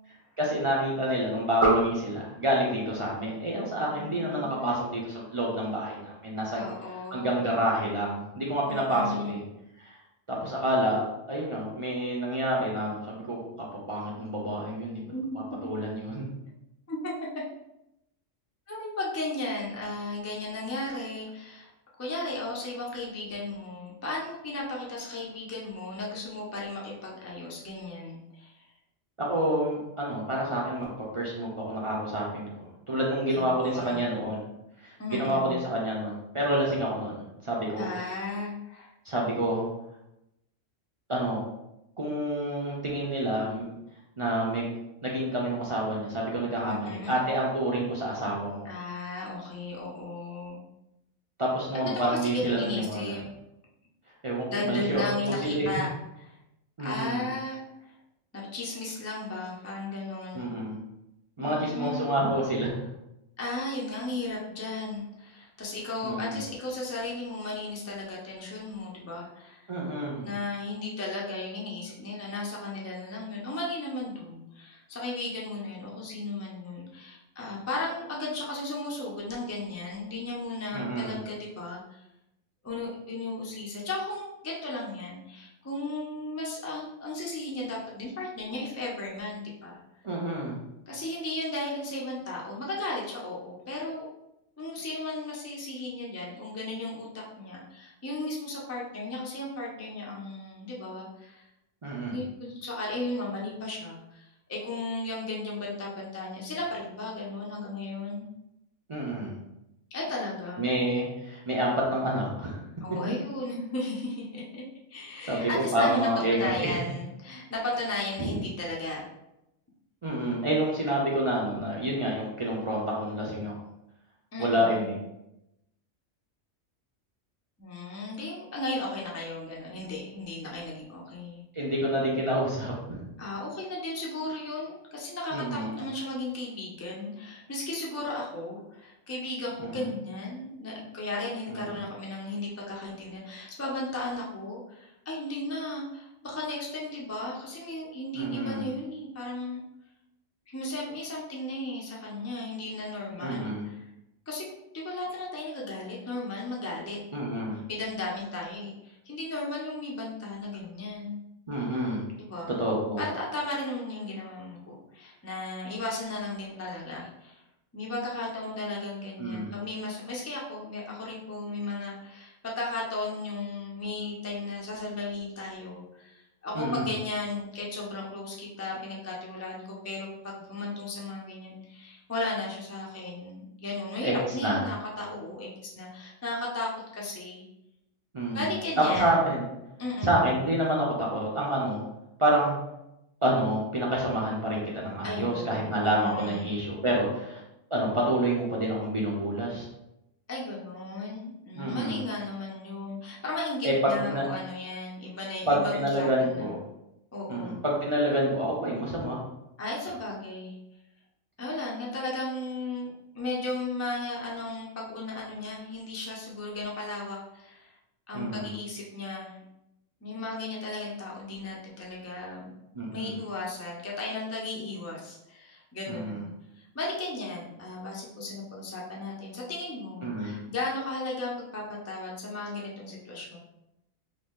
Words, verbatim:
Kasi nakita nila nung bago lang sila galing dito sa'min. Eh, ang sa akin hindi naman Hmm. nakapasok dito sa loob ng bahay namin, nasa Oo. hanggang garahe lang. Hindi ko nga pinapasok, Mm. eh. Tapos akala ayun nga may nangyari na sabi ko, "Kapapangit ng babaeng yun, 'di ba't ko papatulan yun?" Ano 'pag ganyan, ah, ganyan nangyari, kunyari o sa ibang kaibigan mo, paano mo pinapakita sa kaibigan mo na gusto mo pa rin makipag-ayos, ganyan? Ako, ano para sa'kin magpa-first move ako na kakausapin ko. Tulad nung ginawa ko din sa kanya Ayun. noon. Ginawa ko Mm. din sa kanya noon, pero lasing ako noon. Sabi ko Ah. sabi ko ano, kung tingin nila na may naging kami nung asawa niya, sabi ko nagkakamali. Mm. Ate ang turing ko sa asawa mo. Ah, okey, oo. Tapos nung Ba't mo ano, naman parang kasi hindi sila gano'n inisip? naniwala. Ewan ko, Dahil mali dun lang yung ako kasi, eh. nakita? Mm. Ah, na tsismis lang ba, parang gano'n? Mm. Mga tsismoso nga Hmm. ho sila. Ah, yun nga ang hirap diyan. Tas ikaw at least Mm. ikaw sa sarili mo malinis talaga atensyon mo, 'di ba? Mm. Na hindi talaga yung iniisip nila nasa kanila na lang yun. Ang mali naman dun, sa kaibigan mo na yun o kung sino man yun, ah, parang agad siya kasi sumusugod ng ganyan. Di niya muna Mm. talaga, 'di ba, inu iniusisa. Tsaka kung ganito lang 'yan, kung mas ang ang sisihin niya dapat din partner niya if ever man, 'di ba? Mm. Kasi hindi yun dahil sa ibang tao. Magagalit siya, oo, pero kung sino man masisisi niya diyan kung gano'n yung utak niya, yung mismo sa partner niya kasi ang partner niya ang 'di ba? Mm. Ni kung sakali eh, yun nga mali pa siya, eh, kung yang ganiyang banta-banta niya sila pa rin ba gano'n hanggang ngayon? Mm. Ay talaga? May may apat ng anak. Oh, ayun. Sabi At ko least parang ano mga eme. napatunayan, napatunayan na hindi talaga. Mm. Eh, nung sinabi ko na ano, na yun nga yung kinompronta ko na lasing ako, wala Mm. rin, eh. Hmm, 'di ngayon okey na kayo gano'n, hindi hindi na kayo naging okey? Hindi ko na din kinausap. Ah, okey na din siguro yun, kasi nakakatakot Mm. naman siya maging kaibigan. Maski siguro ako, kaibigan ko Mm. ganyan, na kunyari nagkaroon Mm. na kami ng hindi pagkakaintindihan ta's babantaan ako, "Ay hindi na, baka next time 'di ba?" Kasi may hindi iba na Mm. yun, eh, parang may some may something na, eh, sa kanya hindi na normal. Mm. Kasi 'di ba lahat naman tayo nagagalit, normal magalit. Mm. May damdamin tayo, eh. Hindi normal yung may banta na ganyan. Mm, 'Di ba? totoo po. At at tama rin naman yung ginawa mo na iwasan na lang din talaga. May pagkakataon talagang ganyan Mm. 'pag may mas maski ako me ako rin po may mga pagkakataon yung may time na sasalbahin tayo. Ako 'pag Mm. ganyan kahit sobrang close kita, pinagkatiwalaan ko, pero 'pag humantong sa mga ganyan, wala na siya sa'kin, gano'n. Mahirap Ekis mahirap na. nakakata oo, ekis na. Nakakatakot kasi. Bale Mm. Ako ganyan sa'kin mm. sa'kin hindi naman ako takot, ang ano, parang ano, pinakisamahan pa rin kita ng ayos kahit Ayun, nalaman ko na yung mm. issue, pero ano, patuloy mo pa din akong binubulas. Ay gano'n? Hmm, mali Mm. nga naman yun. Parang mainggit Eh, 'pag na pina o ano 'yan, iba na Pag ibang pinalagyan usapan na. ko mm, Oo. 'pag pinalagyan ko, ako pa yung masama. Ay, sabagay. Ah, wala nga talagang medyo ma-anong 'pag una ano niya, hindi siya siguro gano'n kalawak ang Mm. pag-iisip niya. May mga ganyan talagang tao di natin talaga Mm. maiiwasan kaya tayo ng nag-iiwas, gano'n. Mm. Bale ganyan, ah, base po sa napag-usapan natin, sa tingin mo, Mm. gaano kahalaga ang pagpapatawad sa mga ganitong sitwasyon?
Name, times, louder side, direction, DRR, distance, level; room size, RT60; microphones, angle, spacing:
voice 1, 0.4-6.7 7.1-9.4 9.8-10.0 10.3-11.0 11.3-16.3 29.2-34.5 34.8-37.9 39.0-39.7 41.1-41.4 42.0-43.7 44.2-44.7 45.0-48.7 51.4-53.1 54.2-55.0 55.4-55.7 56.8-57.3 60.3-60.8 61.4-62.7 66.0-66.4 69.7-70.3 80.7-81.2 90.0-90.6 101.8-102.2 108.9-109.4 110.6-112.6 115.2-116.7 118.2-118.3 120.0-123.5 124.4-125.0 131.5-133.0 135.3-135.8 139.6-139.8 141.5-141.7 148.1-148.7 153.2-153.7 157.1-157.6 161.5-162.1 162.5-163.0 169.2-169.5 176.5-176.9 184.0-184.1 184.4-184.6 188.1-188.5 188.8-189.5 190.0-191.8 192.2-192.5 193.2-197.4 197.7-199.7 201.6-202.0 203.6-204.3 205.5-206.6 207.3-209.2 218.1-218.5 222.7-223.2 225.9-226.2 230.0-230.4, right 1 dB, 45° right, -4 dB, 0.4 m, -28 dB
voice 2, 3.9-4.9 6.5-7.4 8.7-9.4 15.1-15.2 16.9-17.1 18.7-21.7 22.0-28.5 33.3-34.1 35.0-35.7 37.7-38.9 46.6-47.2 48.6-50.6 51.7-53.2 54.5-55.9 56.1-56.4 56.8-57.9 58.3-60.6 61.4-62.1 63.4-69.6 70.2-81.8 82.6-89.8 90.9-94.1 94.6-101.5 102.0-108.3 109.9-110.7 112.8-114.6 114.9-119.1 124.3-124.9 127.6-131.4 133.2-149.6 150.5-153.8 154.3-154.4 154.7-157.0 157.7-161.2 162.2-162.6 163.0-167.4 167.7-187.5 188.3-189.1 189.8-190.3 195.0-196.6 200.3-206.6 207.1-207.6 209.6-210.6 211.4-217.7 218.1-219.3 220.0-222.5 222.9-226.3 226.6-233.4, left 2 dB, 20° left, -4 dB, 0.4 m, -35 dB
2.9 x 2.6 x 3.6 m, 0.86 s
omnidirectional pair, 1.3 m